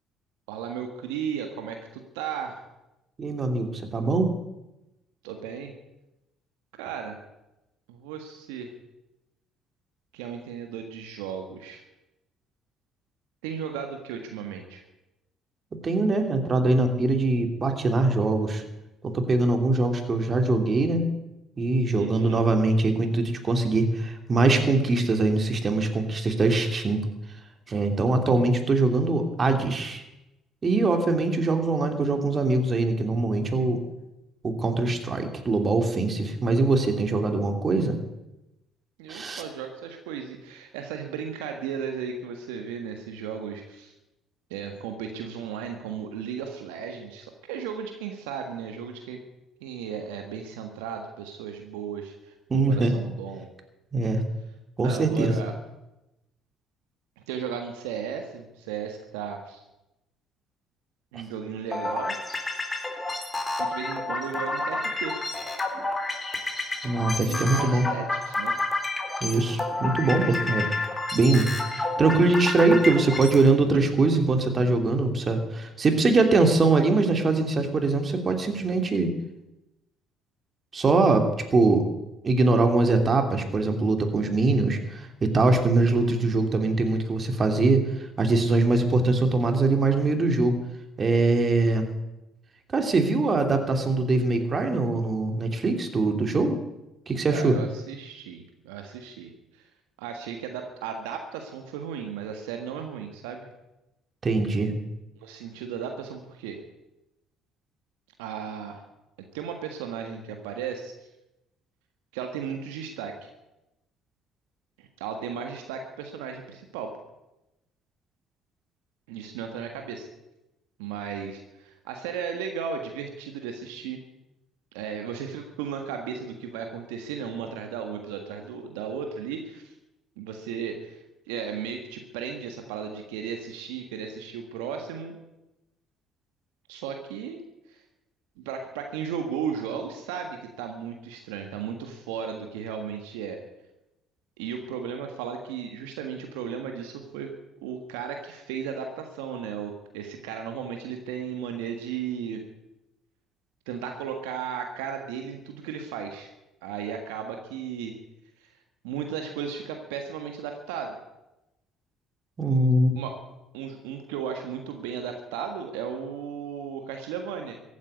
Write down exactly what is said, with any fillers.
Fala, meu cria, como é que tu tá? E aí, meu amigo, você tá bom? Tô bem. Cara, você que é um entendedor de jogos, tem jogado o que ultimamente? Eu tenho, né, entrado aí na pira de platinar jogos. Então, tô pegando alguns jogos que eu já joguei, né, e jogando Uhum. novamente aí com o intuito de conseguir mais conquistas aí no sistema de conquistas da Steam. É, então, atualmente eu tô jogando Hades. E, obviamente, os jogos online que eu jogo com os amigos aí, né, que normalmente é o, o Counter-Strike, Global Offensive. Mas e você, tem jogado alguma coisa? Eu só jogo essas coisinhas, essas brincadeiras aí que você vê nesses jogos é, competitivos online, como League of Legends. Só que é jogo de quem sabe, né? Jogo de quem, quem é, é bem centrado, pessoas boas, com coração bom. É, com certeza. Agora, tenho jogado um C S, C S que tá um joguinho legal. E de vez em quando eu jogo um T F T. Não, até que é muito Team bom. Tactics, né? Isso, muito bom, pô. É bem tranquilo de distrair, porque você pode ir olhando outras coisas enquanto você está jogando. Não precisa... Você precisa de atenção ali, mas nas fases iniciais, por exemplo, você pode simplesmente só, tipo, ignorar algumas etapas, por exemplo, luta com os minions e tal. As primeiras lutas do jogo também não tem muito o que você fazer. As decisões mais importantes são tomadas ali mais no meio do jogo. É... Cara, você viu a adaptação do Dave May Cry no, no Netflix, do, do jogo? O que que você Cara, eu achou? assisti, eu assisti. Achei que a adap- a adaptação foi ruim, mas a série não é ruim, sabe? Entendi. No sentido da adaptação, por quê? A... Tem uma personagem que aparece que ela tem muito destaque. Ela tem mais destaque que o personagem principal, pô. Isso não entra na minha cabeça. Mas a série é legal, é divertida de assistir. É, você fica com aquilo na cabeça do que vai acontecer, né? Uma atrás da outra, um episódio atrás do- da outra ali. Você é, meio que te prende essa parada de querer assistir, querer assistir o próximo. Só que pra, pra quem jogou os jogos sabe que tá muito estranho, tá muito fora do que realmente é. E o problema é falar que justamente o problema disso foi o cara que fez a adaptação, né? O- esse cara normalmente ele tem mania de tentar colocar a cara dele em tudo que ele faz. Aí acaba que muitas das coisas ficam pessimamente adaptadas. Hum. Uma- um, um que eu acho muito bem adaptado é o Castlevania.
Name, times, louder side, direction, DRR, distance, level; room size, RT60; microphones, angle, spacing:
voice 1, 0.5-2.6 5.2-5.7 6.8-7.2 7.9-8.7 10.1-11.8 13.4-14.8 22.0-22.4 39.0-43.9 44.5-49.2 49.6-53.5 54.8-55.5 57.2-59.6 61.1-62.2 63.6-65.2 67.2-68.6 97.3-99.7 100.0-103.5 105.1-106.6 108.2-108.8 109.2-110.9 112.1-113.3 114.8-117.0 119.1-120.1 120.8-124.0 124.7-129.7 130.2-135.2 136.7-137.4 137.7-137.8 138.4-143.4 144.4-147.3 147.6-152.4 153.7-156.3 156.6-157.9 158.4-158.5 158.8-161.0 162.9-163.2 163.5-167.6, right 7 dB, 80° right, 4 dB, 1.6 m, -35 dB
voice 2, 3.2-4.3 15.8-18.6 19.0-21.1 21.6-27.0 27.7-30.0 30.6-33.8 34.4-38.0 39.1-39.4 52.5-52.9 53.9-54.2 54.8-55.3 66.8-67.8 69.2-70.7 71.1-71.5 71.7-79.1 80.7-81.8 82.2-87.8 88.2-90.6 91.0-91.8 92.7-96.6 97.1-97.6 104.2-104.7 162.4-163.0, right 3 dB, 40° right, 5 dB, 3.1 m, -22 dB
sound 1, 61.7-73.5, left 2 dB, 20° left, 3.9 m, -30 dB
15.0 x 9.4 x 9.6 m, 0.96 s
hypercardioid pair, 60°, 0 cm